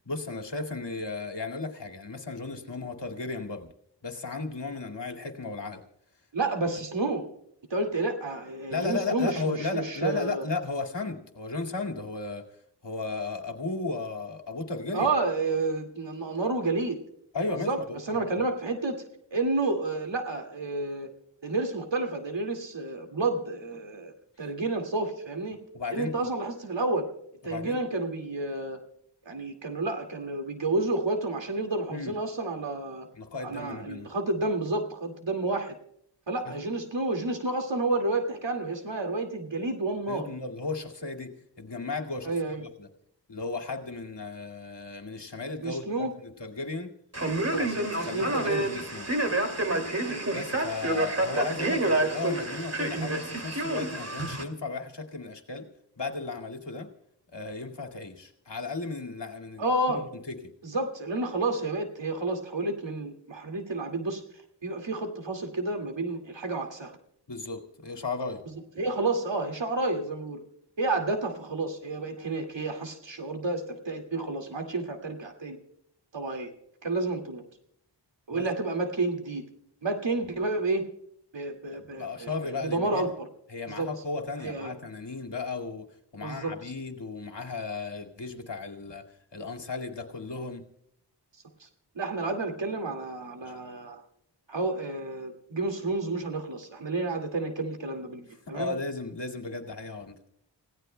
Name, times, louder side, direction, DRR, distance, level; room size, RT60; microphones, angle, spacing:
voice 1, 0.0-3.7 4.0-5.8 8.7-12.5 12.8-15.1 17.3-18.2 25.7-26.2 27.4-27.8 31.9-32.1 33.1-34.1 36.5-36.6 40.1-42.3 42.6-42.9 43.3-46.9 47.6-49.1 50.3-55.7 56.0-56.9 57.3-60.5 67.3-68.4 78.3-78.5 81.7-83.1 83.5-85.9 86.1-90.7 93.4-93.5 98.5-100.2, left 3 dB, 70° left, 3 dB, 2.2 m, -35 dB
voice 2, 6.3-7.3 7.7-10.4 14.9-17.0 17.7-17.8 18.1-19.0 19.3-21.1 21.4-24.1 24.4-25.6 25.9-27.1 27.4-28.8 29.3-33.1 33.4-35.7 36.3-40.3 42.3-42.6 45.6-46.1 47.4-47.6 48.1-48.7 50.0-50.2 59.6-60.0 60.6-64.2 64.6-66.9 68.8-70.4 70.8-75.6 76.1-76.5 76.8-77.4 78.3-79.4 79.8-80.8 81.3-83.3 83.7-83.9 84.4-84.7 86.2-86.6 92.0-94.0 94.5-98.2 98.5-98.7, right 2 dB, 80° right, 4 dB, 2.2 m, -30 dB
Male speech man speaking, 47.1-54.4, right 2 dB, 35° right, 2.5 m, -29 dB
30.0 x 17.0 x 2.2 m, 0.72 s
wide cardioid pair, 40°, 44 cm